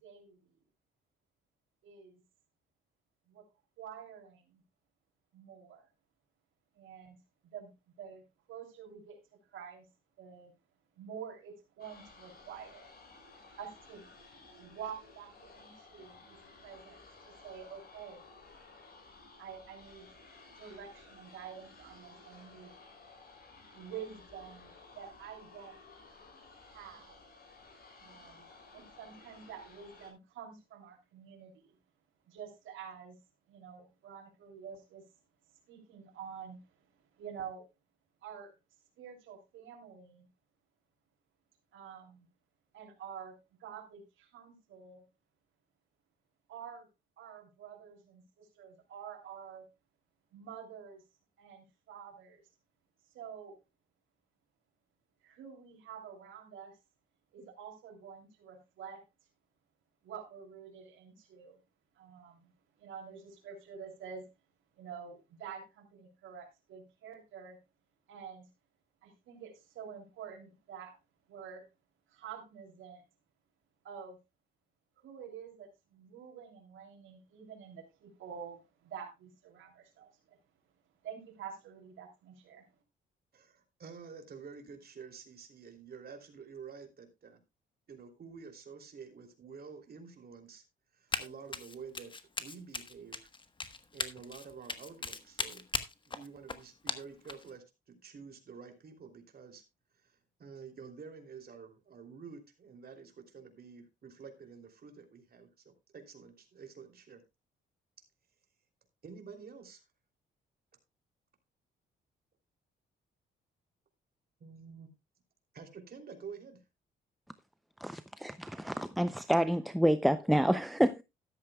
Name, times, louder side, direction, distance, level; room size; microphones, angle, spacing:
voice 1, 0.0-0.4 1.8-2.2 3.3-3.5 3.8-4.6 5.3-5.9 6.7-7.2 7.4-7.7 8.0-8.2 8.5-9.2 9.5-9.9 10.2-10.5 11.0-12.9 13.6-14.1 14.6-16.4 16.6-17.0 17.2-18.2 19.4-20.1 20.6-22.7 23.7-25.7 26.6-27.2 28.0-28.5 28.7-31.7 32.3-33.2 33.5-35.0 35.7-36.6 37.2-37.7 38.2-38.5 39.0-40.3 41.7-42.3 42.7-45.0 46.5-46.9 47.2-49.7 50.3-51.0 51.4-52.4 53.1-53.6 55.2-56.7 57.3-59.0 60.0-61.6 61.9-62.5 62.8-64.3 64.8-67.6 68.1-68.5 69.0-70.9 71.3-71.6 72.1-73.0 73.8-74.2 75.0-80.4 81.0-82.6, right 7 dB, 80° right, 3.2 m, -48 dB
sound 1, 11.8-30.1, left 3 dB, 50° left, 5.9 m, -56 dB
voice 2, 83.3-87.4 87.9-90.6 90.9-93.3 93.9-95.7 96.1-99.6 100.0-107.2 109.0-109.8 114.4-114.9 115.5-116.6, right 5 dB, 50° right, 3.1 m, -49 dB
Run, 91.1-91.3 91.5-97.5, left 4 dB, 25° left, 1.3 m, -38 dB
voice 3, 117.8-121.0, equal, ahead, 0.5 m, -28 dB
13.5 x 12.0 x 2.3 m
cardioid pair, 90°, 20 cm